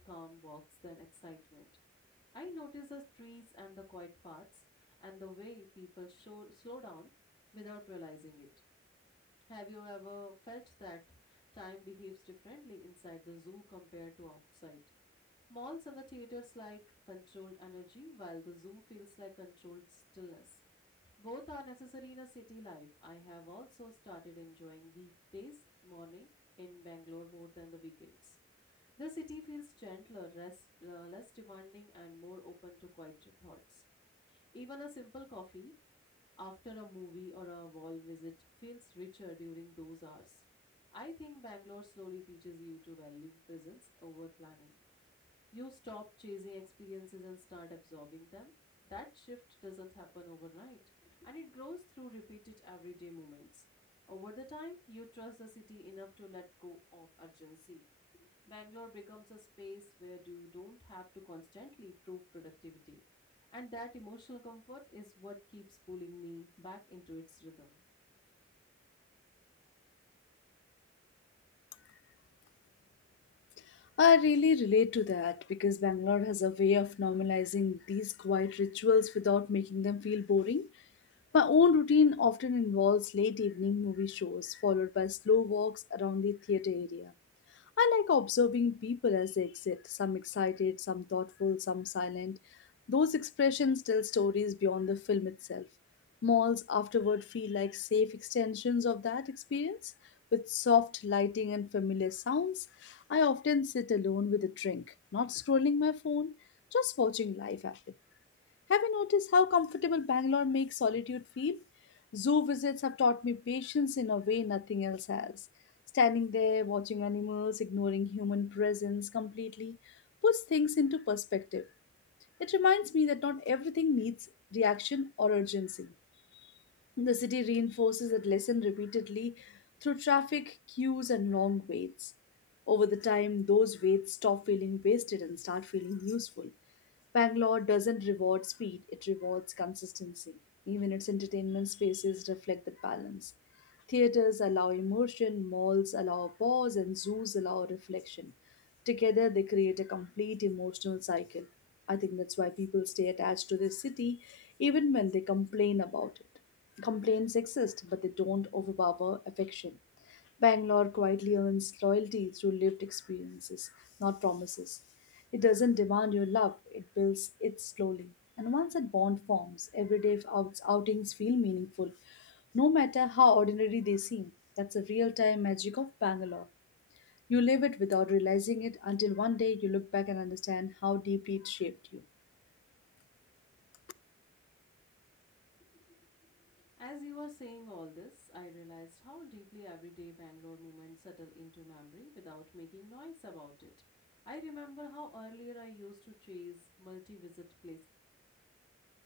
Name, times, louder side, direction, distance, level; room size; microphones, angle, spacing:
voice 1, 0.0-1.7 2.3-4.4 5.0-7.1 7.5-8.5 9.5-11.0 11.3-14.8 15.5-16.8 17.1-19.8 20.1-20.4 21.2-25.5 25.8-26.3 26.6-28.2 29.0-30.5 30.8-33.8 34.3-35.7 36.4-38.3 38.6-40.3 40.9-44.8 45.5-48.5 48.9-53.5 54.1-57.8 58.1-63.0 63.5-67.8 185.7-186.0 186.8-193.7 194.2-197.8, left 2 dB, 25° left, 2.7 m, -50 dB
voice 2, 74.0-80.7 81.3-87.1 87.8-92.4 92.9-95.7 96.2-99.8 100.3-104.8 105.1-106.3 106.7-107.8 108.7-111.6 112.1-115.4 115.9-119.8 120.2-121.6 122.4-124.2 124.5-125.9 127.0-129.4 129.8-132.1 132.7-136.5 137.1-140.4 140.7-143.3 143.9-148.3 148.9-151.5 151.9-156.1 156.8-159.8 160.4-163.7 164.0-164.8 165.3-168.1 168.4-171.9 172.5-174.3 174.6-176.5 177.3-182.0, left 6 dB, 65° left, 0.4 m, -30 dB
9.8 x 4.7 x 2.4 m
head